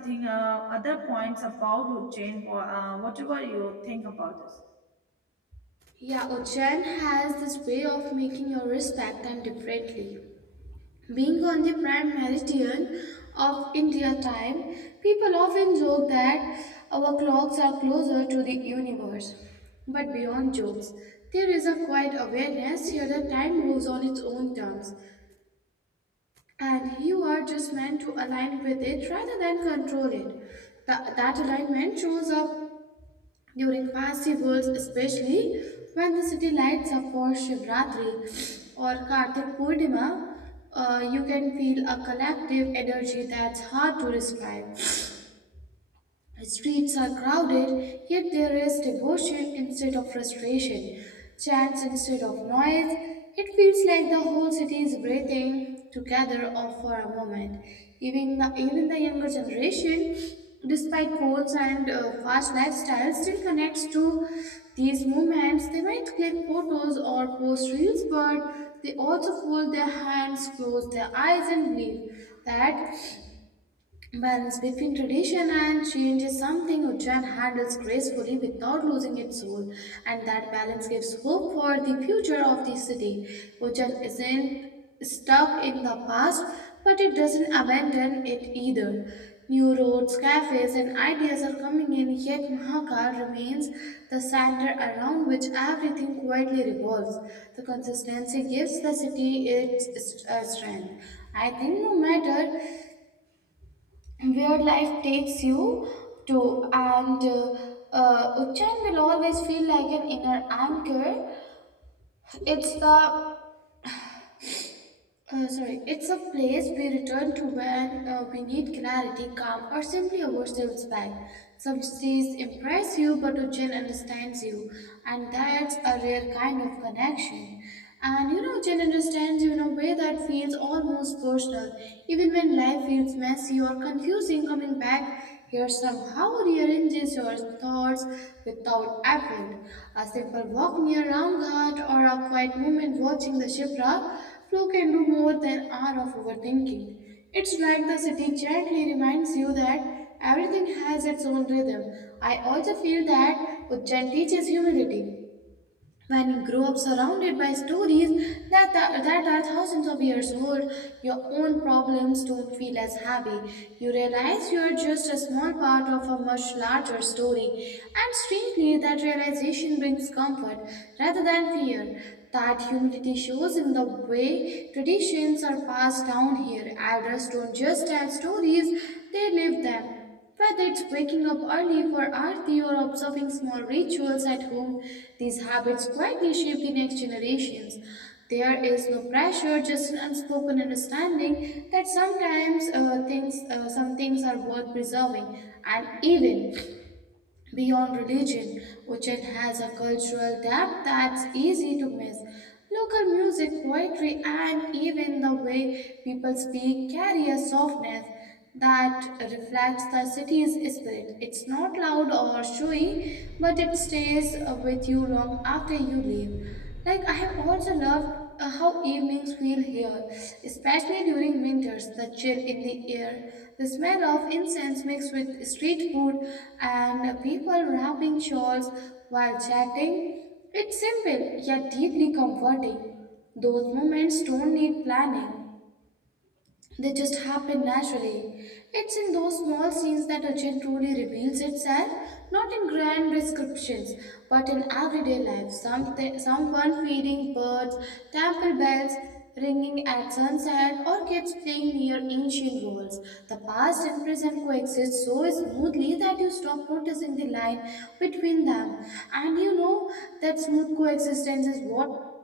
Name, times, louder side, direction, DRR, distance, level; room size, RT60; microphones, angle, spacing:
voice 1, 0.0-4.4, right 2 dB, 85° right, 1 dB, 2.5 m, -30 dB
voice 2, 6.0-10.1 11.1-19.3 19.9-20.8 21.3-24.9 26.6-32.5 33.5-40.2 40.7-45.1 46.4-52.9 53.4-55.7 55.9-60.3 60.6-73.2 74.1-84.5 85.0-102.8 104.2-111.5 112.3-113.1 113.8-114.7 115.3-146.9 147.3-149.8 150.2-151.9 152.2-155.1 156.1-179.9 180.4-196.7 197.5-216.6 216.9-218.0 218.4-223.2 223.6-230.0 230.5-232.8 233.4-235.4 236.8-248.9 249.4-261.8, right 1 dB, 60° right, 1 dB, 3.8 m, -26 dB
sound 1, 212.6-218.1, equal, 45° left, 5.4 m, -39 dB
29.5 x 22.0 x 8.7 m, 1.1 s
head